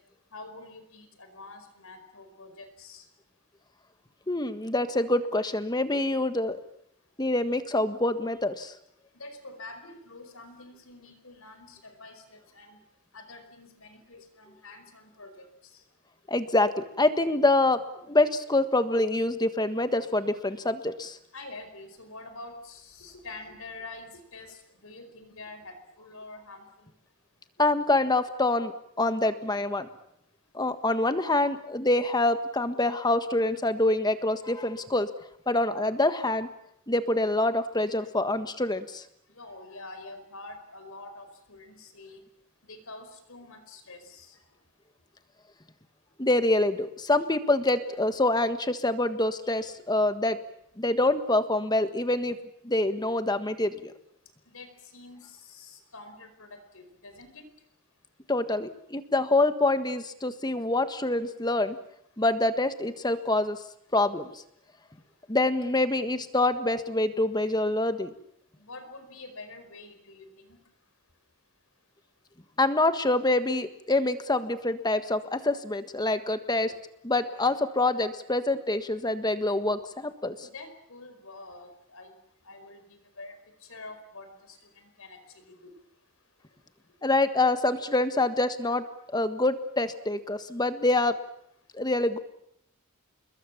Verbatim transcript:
How would you teach advanced math through projects? Hmm, that's a good question. Maybe you'd uh, need a mix of both methods. That's probably true. Some things you need to learn step by steps, and other things benefits from hands-on projects. Exactly. I think the best schools probably use different methods for different subjects. I agree. So, what about standardized tests? Do you think they are helpful or harmful? I'm kind of torn on that my one. Uh, on one hand, they help compare how students are doing across different schools, but on the other hand, they put a lot of pressure for on students. No, yeah, I have heard a lot of students say they cause too much stress. They really do. Some people get uh, so anxious about those tests uh, that they don't perform well, even if they know the material. That seems counterproductive, doesn't it? Totally. If the whole point is to see what students learn, but the test itself causes problems, then maybe it's not best way to measure learning. What would be a better way, do you think? I'm not sure, maybe a mix of different types of assessments like a test, but also projects, presentations, and regular work samples. That could work. I, I will give a better picture of what the student can actually do. Right, uh, some students are just not uh, good test takers, but they are really good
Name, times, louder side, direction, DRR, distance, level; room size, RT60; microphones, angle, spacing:
voice 1, 0.3-3.0 9.1-12.8 13.1-15.5 21.3-26.9 39.3-42.2 42.7-44.4 54.5-56.5 56.7-57.4 68.6-70.6 80.5-82.1 82.4-83.4 83.7-85.7, left 2 dB, 75° left, 8 dB, 5.0 m, -46 dB
voice 2, 4.3-6.6 7.2-8.7 16.3-17.8 18.1-21.2 27.6-28.7 29.0-29.9 30.5-35.1 35.5-36.5 36.9-39.0 46.2-50.4 50.8-52.4 52.6-53.9 58.3-61.8 62.2-63.6 63.9-64.4 65.3-68.1 72.6-76.7 77.0-80.3 87.0-88.8 89.1-91.2 91.7-92.2, left 2 dB, 20° left, 10 dB, 1.5 m, -26 dB
28.5 x 21.5 x 7.3 m, 0.74 s
head